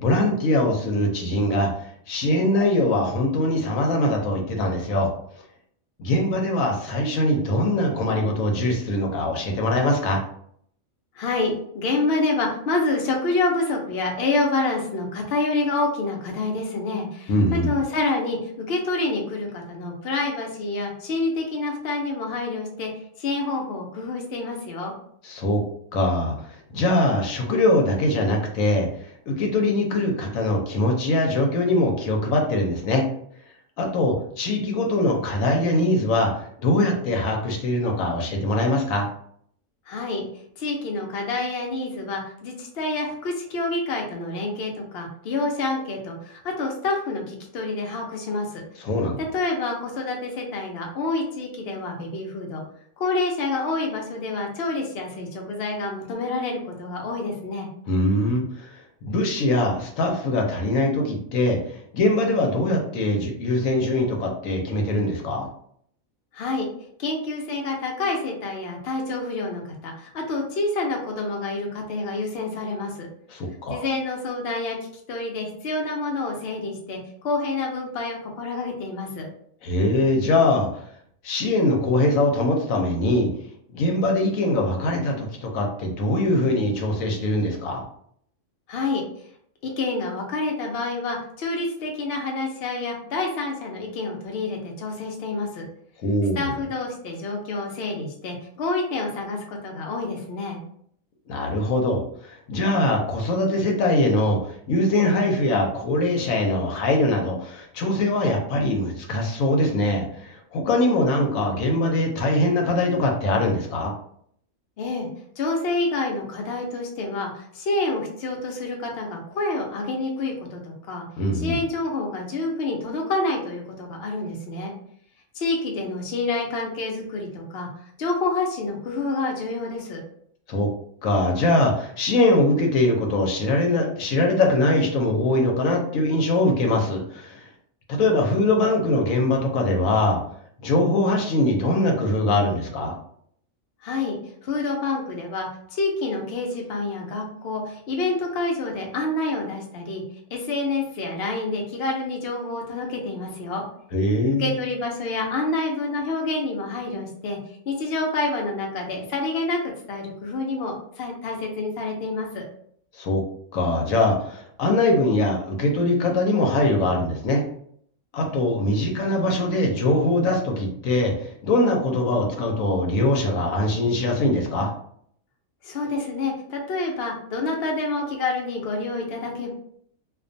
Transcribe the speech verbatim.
ボランティアをする知人が支援内容は本当に様々だと言ってたんですよ。現場では最初にどんな困りごとを重視するのか教えてもらえますか？はい、現場ではまず食料不足や栄養バランスの偏りが大きな課題ですね。うんうん。あとさらに受け取りに来る方のプライバシーや心理的な負担にも配慮して支援方法を工夫していますよ。そっか。じゃあ食料だけじゃなくて、受け取りに来る方の気持ちや状況にも気を配ってるんですね。あと、地域ごとの課題やニーズはどうやって把握しているのか教えてもらえますか？はい、地域の課題やニーズは自治体や福祉協議会との連携とか利用者アンケート、あとスタッフの聞き取りで把握します。そうなんだ。例えば子育て世帯が多い地域ではベビーフード、高齢者が多い場所では調理しやすい食材が求められることが多いですね。うーん。物資やスタッフが足りないときって、現場ではどうやってじゅ優先順位とかって決めてるんですか？はい、緊急性が高い世帯や体調不良の方、あと小さな子供がいる家庭が優先されます。そうか。事前の相談や聞き取りで必要なものを整理して公平な分配を心がけています。へえ、じゃあ、支援の公平さを保つために、現場で意見が分かれたときとかってどういうふうに調整してるんですか？はい。意見が分かれた場合は、中立的な話し合いや第三者の意見を取り入れて調整しています。ほスタッフう。同士で状況を整理して合意点を探すことが多いですね。なるほど。じゃあ、子育て世帯への優先配布や高齢者への配慮など、調整はやっぱり難しそうですね。他にもなんか現場で大変な課題とかってあるんですか？ええ、情勢以外の課題としては、支援を必要とする方が声を上げにくいこととか、うんうん。支援情報が十分に届かないということがあるんですね。地域での信頼関係づくりとか、情報発信の工夫が重要です。そっか。じゃあ、支援を受けていることを知られな知られたくない人も多いのかなっていう印象を受けます。例えば、フードバンクの現場とかでは、情報発信にどんな工夫があるんですか？はい、フードバンクでは地域の掲示板や学校、イベント会場で案内を出したり、エスエヌエス や ライン で気軽に情報を届けていますよ。へえ。受け取り場所や案内文の表現にも配慮して、日常会話の中でさりげなく伝える工夫にもさ大切にされています。そっか。じゃあ、案内文や受け取り方にも配慮があるんですね。あと、身近な場所で情報を出すときって、どんな言葉を使うと利用者が安心しやすいんですか？そうですね。例えば、どなたでも気軽にご利用いただけ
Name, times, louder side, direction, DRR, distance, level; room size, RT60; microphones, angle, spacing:
voice 1, 0.0-1.7 2.1-5.1 6.0-10.2 17.3-17.7 25.2-25.6 25.9-28.9 29.3-33.0 33.8-36.3 36.6-39.1 48.8-49.2 57.9-58.7 59.0-61.6 61.9-65.5 73.3-73.8 79.6-80.7 81.2-83.3 83.7-87.8 96.0-96.5 101.3-113.9 121.2-121.6 130.5-130.7 131.0-137.4 137.9-140.2 140.6-143.0 153.9-154.5 163.0-163.2 163.5-167.4 168.1-174.7, left 1 dB, 80° left, 2 dB, 1.0 m, -22 dB
voice 2, 11.1-22.9 23.2-24.9 39.9-40.2 40.6-48.6 49.2-52.6 53.0-57.7 66.3-66.7 67.0-73.1 73.7-74.8 75.1-79.3 88.7-89.0 89.6-95.7 96.4-100.6 114.8-115.1 115.4-121.1 121.3-124.7 125.3-127.7 128.0-130.0 143.8-150.0 150.3-153.6 154.4-157.4 157.7-159.6 159.9-162.4 175.6-179.5, left 3 dB, 60° left, 1 dB, 0.7 m, -27 dB
2.4 x 2.2 x 2.5 m, 0.64 s
omnidirectional pair, 1.4 m